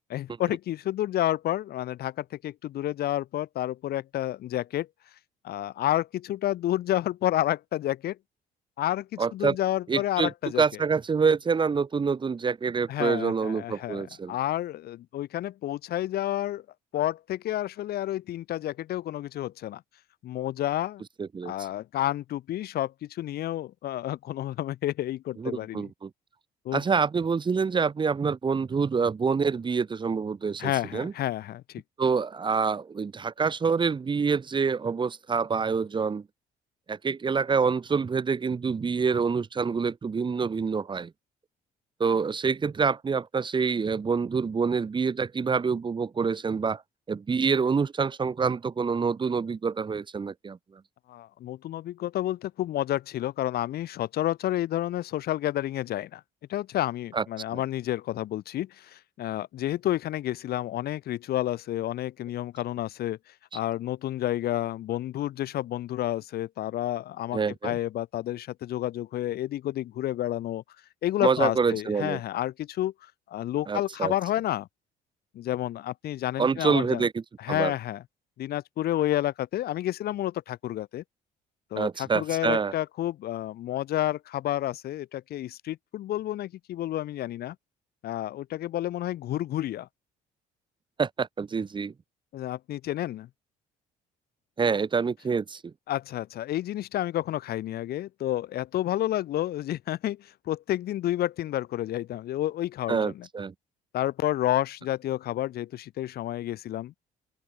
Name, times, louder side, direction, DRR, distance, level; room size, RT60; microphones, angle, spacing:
voice 1, 0.1-4.9 5.4-8.2 8.8-10.6 12.9-16.6 16.9-19.8 20.2-21.0 21.4-25.9 26.6-26.8 30.6-31.8 51.1-56.2 56.5-63.2 63.5-70.6 71.0-72.9 73.3-74.7 75.3-77.1 77.4-78.0 78.4-81.0 81.7-87.6 88.0-89.9 92.3-93.3 95.9-103.3 103.9-106.9, left 13 dB, 65° left, 3.0 m, -30 dB
voice 2, 9.2-9.6 9.9-10.3 10.6-14.4 21.2-21.5 25.4-26.1 26.7-31.1 32.0-36.3 36.9-41.1 42.0-46.8 47.1-50.6 57.1-57.2 57.5-57.6 67.3-67.8 71.2-72.2 73.7-74.1 76.4-77.7 81.7-82.7 91.0-91.9 94.6-95.7 102.9-103.5, right 5 dB, 30° right, 2.0 m, -26 dB
open air
cardioid pair, 110°, 17 cm